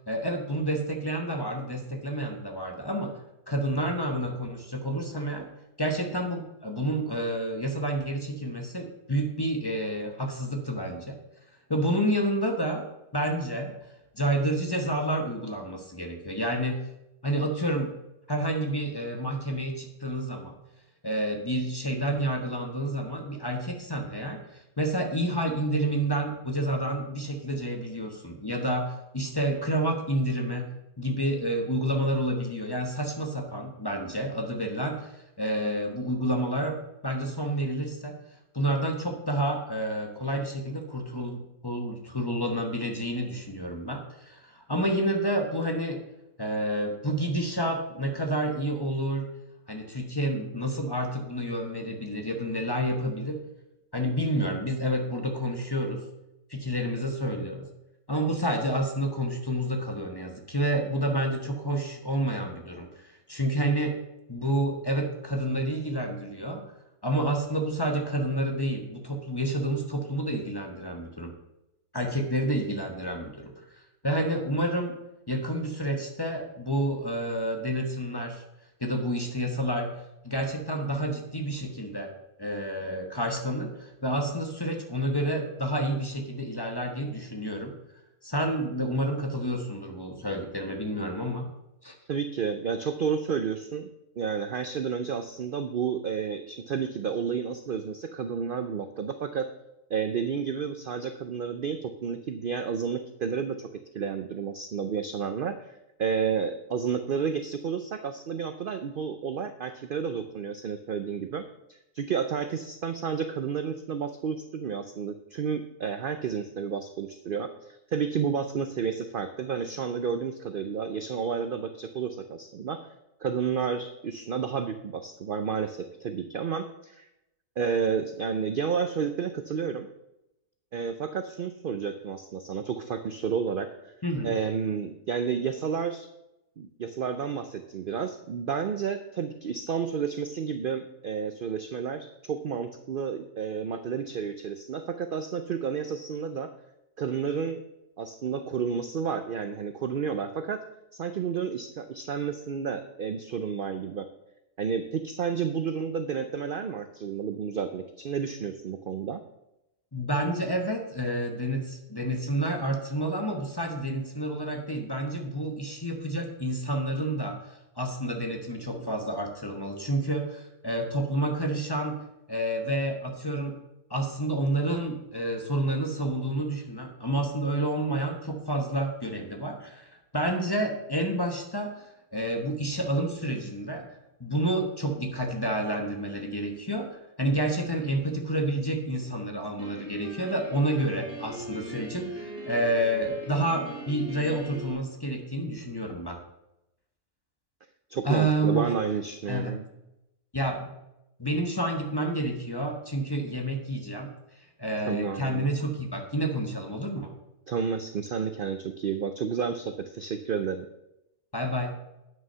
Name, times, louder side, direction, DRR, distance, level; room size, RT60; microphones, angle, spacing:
voice 1, 0.1-3.2 3.5-5.5 5.8-11.2 11.7-12.8 13.1-13.7 14.1-16.9 17.2-17.9 18.3-20.5 21.0-30.7 31.0-35.0 35.4-36.8 37.0-38.1 38.5-46.0 46.4-49.3 49.7-53.4 53.9-56.0 56.5-57.7 58.1-62.9 63.3-64.0 64.3-66.6 67.0-71.3 71.9-73.6 74.0-74.9 75.3-78.4 78.8-80.0 80.2-82.1 82.4-87.7 88.2-91.5 91.8-91.9 134.0-134.3 159.9-167.4 167.8-171.9 172.3-173.5 173.9-179.9 180.1-181.9 182.1-183.8 184.2-196.2 198.0-198.7 199.3-199.6 200.3-200.7 201.2-204.1 204.6-207.1 211.3-211.8, right 1 dB, 20° left, 3 dB, 1.0 m, -29 dB
voice 2, 92.1-93.9 94.2-99.5 99.9-103.7 103.9-111.4 111.7-122.8 123.2-127.1 127.6-129.9 130.7-133.9 134.2-136.1 136.6-146.5 147.0-147.6 148.0-150.6 150.9-154.1 154.6-159.2 197.9-199.6 204.9-205.5 207.5-210.7, right 7 dB, 65° right, 9 dB, 0.5 m, -31 dB
Piano, 189.6-194.7, equal, 5° right, 3.1 m, -40 dB
9.4 x 6.3 x 5.5 m, 0.88 s
omnidirectional pair, 1.5 m